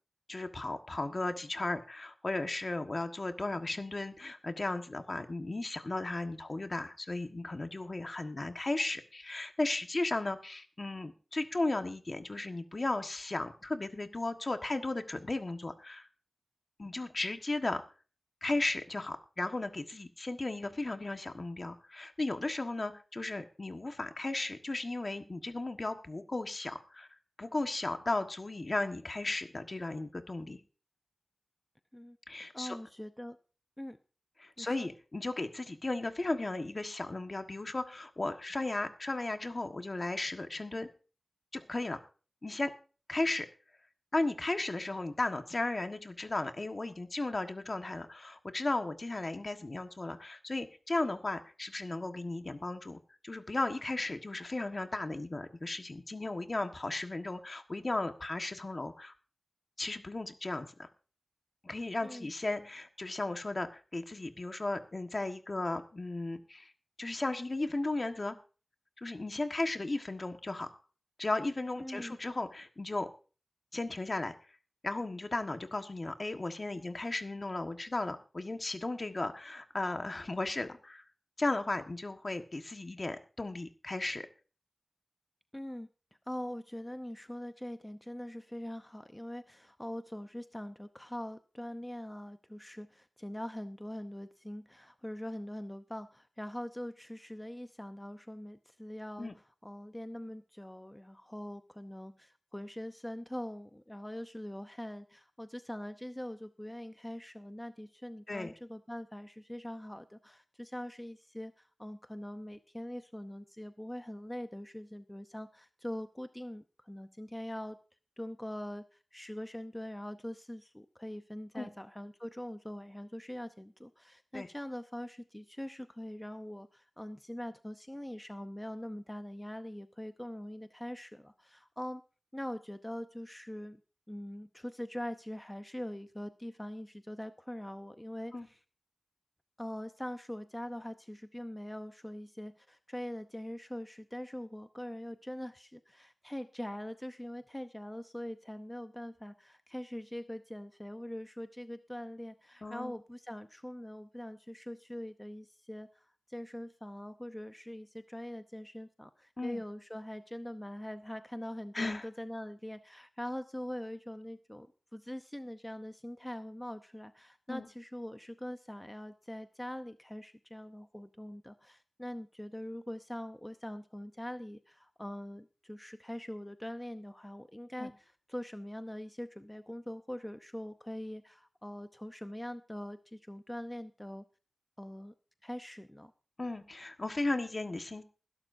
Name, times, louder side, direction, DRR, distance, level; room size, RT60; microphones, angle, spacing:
voice 1, 0.3-16.1 16.8-17.8 18.4-27.1 27.4-30.6 32.3-32.8 34.4-40.9 41.5-42.0 42.4-42.7 43.1-43.5 44.1-59.1 59.8-60.9 61.6-66.7 67.0-68.4 69.0-70.7 71.2-73.1 73.7-74.3 74.8-81.0 81.4-84.3 99.2-99.3 108.3-108.5 121.5-121.7 124.3-124.5 138.3-138.5 152.6-152.9 159.4-159.6 161.7-162.1 167.5-167.7 177.8-177.9 186.4-188.0, left 2 dB, 50° left, 7 dB, 1.5 m, -35 dB
voice 2, 32.5-33.4 33.8-34.0 34.6-34.9 62.0-62.3 71.8-72.2 85.5-85.9 86.3-117.8 118.2-132.0 132.3-133.8 134.1-138.6 139.6-184.2 184.8-185.1 185.4-186.1, left 1 dB, 15° left, 9 dB, 0.7 m, -43 dB
20.5 x 11.5 x 2.7 m, 0.36 s
wide cardioid pair, 65°, 0 cm